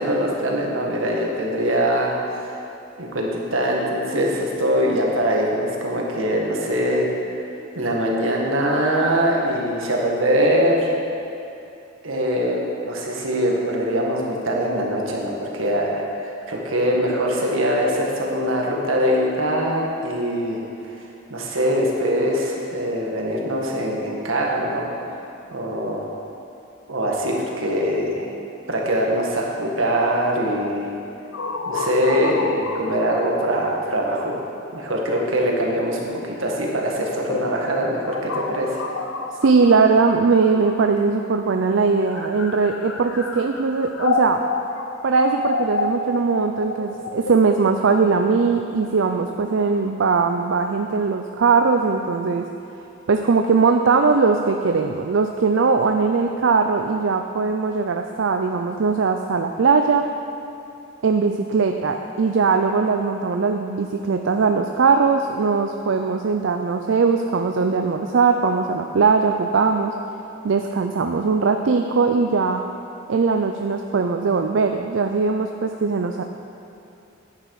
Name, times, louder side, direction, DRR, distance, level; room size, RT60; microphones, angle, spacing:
voice 1, 0.0-2.5 3.0-7.1 7.8-10.9 12.0-20.6 20.9-24.9 25.5-26.1 26.9-28.3 28.7-30.9 31.7-34.4 34.7-38.8, equal, 80° right, -1 dB, 1.7 m, -23 dB
sound 1, 31.3-41.2 41.9-48.9, left 3 dB, 90° left, 0.8 m, -29 dB
voice 2, 39.4-44.4 45.0-52.4 53.1-60.1 61.0-69.9 70.4-72.6 73.1-76.2, right 4 dB, 65° right, 5 dB, 0.5 m, -20 dB
10.0 x 9.6 x 4.8 m, 2.7 s
head